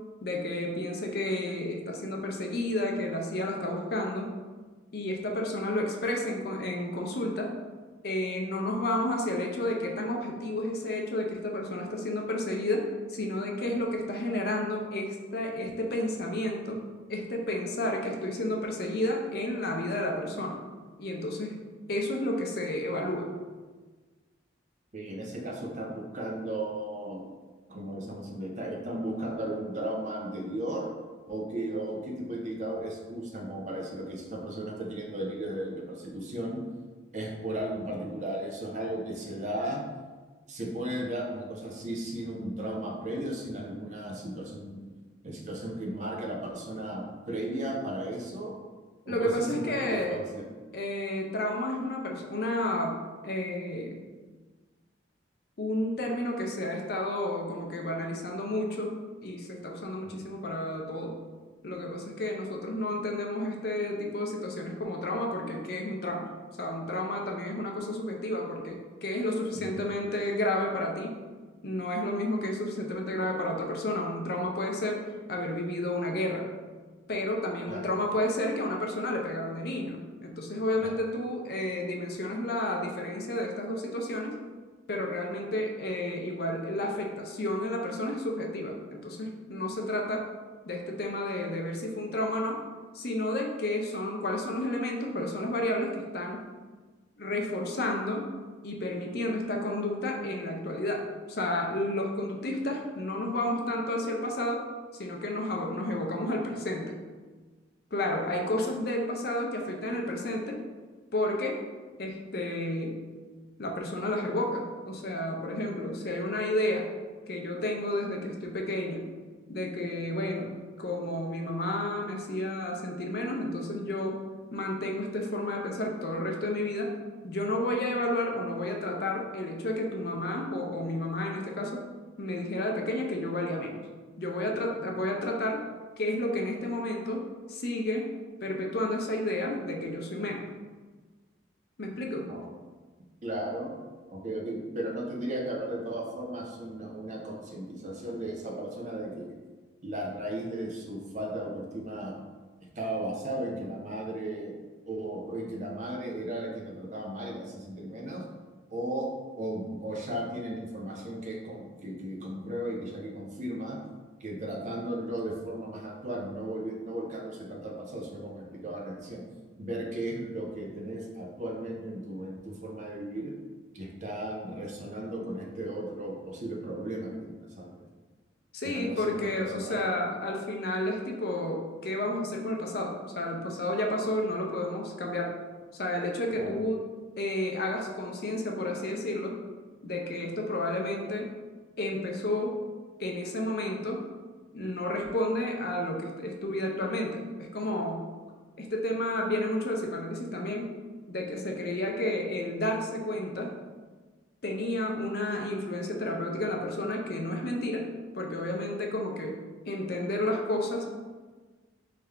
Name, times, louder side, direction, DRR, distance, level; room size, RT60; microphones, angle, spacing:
voice 1, 0.2-4.3 4.9-7.5 8.0-16.8 17.1-20.6 21.0-23.2 49.1-50.2 50.7-53.0 53.2-54.0 55.6-61.1 61.6-66.3 66.6-71.2 71.6-76.5 77.1-84.4 84.9-90.2 90.7-92.6 92.9-96.4 97.2-98.3 98.6-104.6 105.0-106.9 107.9-110.6 111.1-111.6 112.0-113.0 113.6-116.9 117.3-119.1 119.5-124.2 124.5-127.0 127.2-131.8 132.2-133.8 134.2-135.6 136.0-137.2 137.5-138.1 138.4-140.5 141.8-142.3 178.5-185.4 185.7-186.8 187.2-189.4 189.8-191.3 191.8-192.6 193.0-194.1 194.5-198.0 198.6-200.8 201.1-203.5 204.4-209.4 209.7-210.9, left 1 dB, 55° left, 1 dB, 0.5 m, -31 dB
voice 2, 24.9-27.2 27.7-30.9 31.3-36.6 37.1-39.8 40.5-44.8 45.2-48.5 49.1-50.5 60.0-60.2 69.5-69.8 77.7-77.9 80.8-80.9 142.3-142.5 143.2-143.7 144.1-149.4 149.8-152.2 152.8-154.5 154.9-158.2 158.7-159.1 159.4-163.8 164.2-169.2 169.6-173.3 173.7-177.9 178.6-179.8 186.4-186.6, right 1 dB, 40° right, -1 dB, 0.6 m, -35 dB
3.7 x 3.3 x 3.4 m, 1.4 s
head